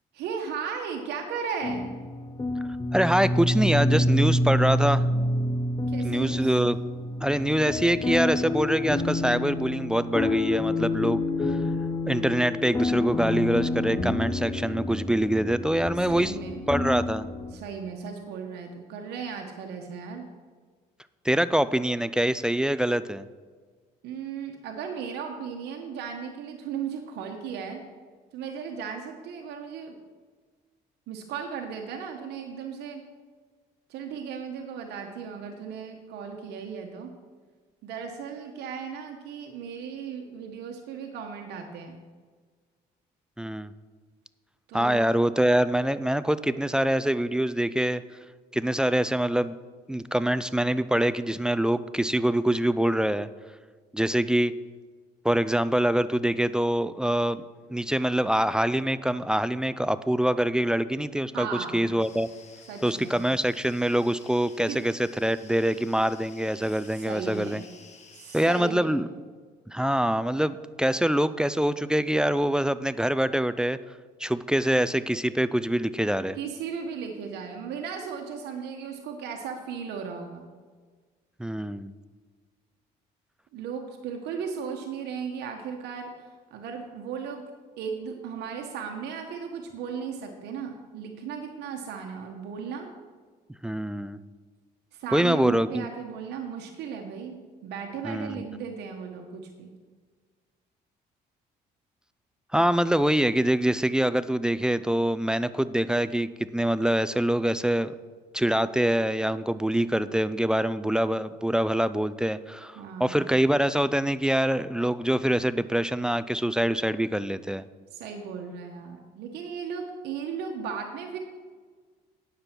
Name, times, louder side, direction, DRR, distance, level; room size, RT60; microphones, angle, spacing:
voice 1, 0.1-1.9 5.9-6.6 16.0-16.6 17.5-20.3 24.0-27.8 28.3-29.9 31.1-33.0 33.9-37.1 37.8-42.0 44.7-45.1 61.3-61.9 62.7-63.2 64.7-64.8 67.0-67.7 68.1-69.0 76.3-80.5 83.5-87.4 87.8-92.9 94.9-99.7 112.8-113.2 117.9-121.2, right 6 dB, 80° right, 3 dB, 1.1 m, -36 dB
sound 1, 1.6-17.5, left 1 dB, 20° left, 0.7 m, -27 dB
voice 2, 2.9-5.0 6.0-6.8 7.2-11.6 12.1-16.3 16.7-17.2 21.2-23.3 43.4-43.7 44.7-48.0 48.5-49.5 49.9-53.3 53.9-54.5 55.2-57.4 57.7-61.5 61.7-62.3 62.8-67.6 68.3-69.1 69.7-73.8 74.2-76.4 81.4-81.9 93.6-94.2 95.1-95.8 98.0-98.5 102.5-107.9 108.3-117.6, right 1 dB, 5° right, 14 dB, 0.3 m, -25 dB
sound 2, 62.0-68.6, left 5 dB, 40° left, 1.3 m, -52 dB
9.6 x 6.9 x 5.9 m, 1.5 s
cardioid pair, 110°, 17 cm